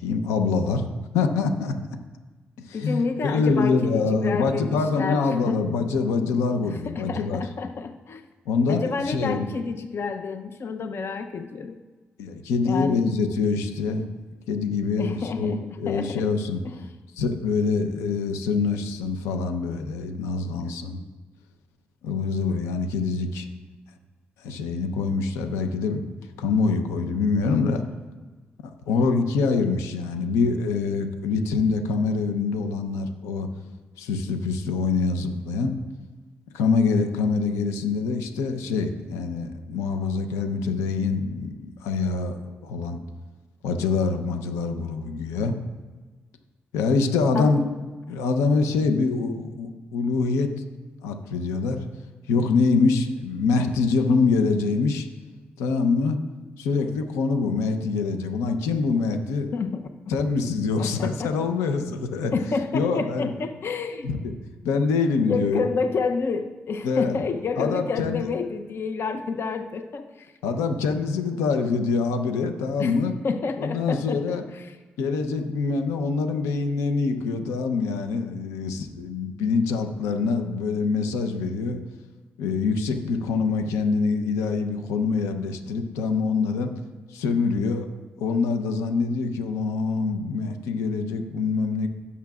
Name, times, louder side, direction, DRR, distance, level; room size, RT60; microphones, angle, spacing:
voice 1, 0.0-0.8 1.1-1.8 2.7-7.4 8.5-9.5 12.2-14.1 14.5-16.6 17.2-21.0 22.0-23.5 24.4-26.0 26.4-27.8 28.9-33.5 34.0-35.8 36.5-42.4 42.6-43.0 43.6-45.6 46.7-47.7 48.1-50.5 51.0-51.8 52.3-55.1 55.6-56.2 56.6-59.5 60.1-62.3 62.7-63.3 64.0-64.3 64.6-65.7 66.8-67.2 67.6-68.3 70.4-73.1 73.6-74.4 75.0-81.8 82.4-86.7 87.1-87.9 88.2-91.9, left 4 dB, 90° left, 7 dB, 0.8 m, -25 dB
voice 2, 2.7-5.6 6.6-8.2 8.7-11.8 12.6-13.1 14.9-16.3 16.6-16.9 47.3-47.6 48.1-48.2 59.5-60.1 60.8-61.5 62.3-64.1 65.2-70.3 72.8-72.9 73.2-74.8, left 4 dB, 55° left, 7 dB, 0.7 m, -29 dB
16.5 x 7.1 x 2.4 m, 1.3 s
supercardioid pair, 50°, 5 cm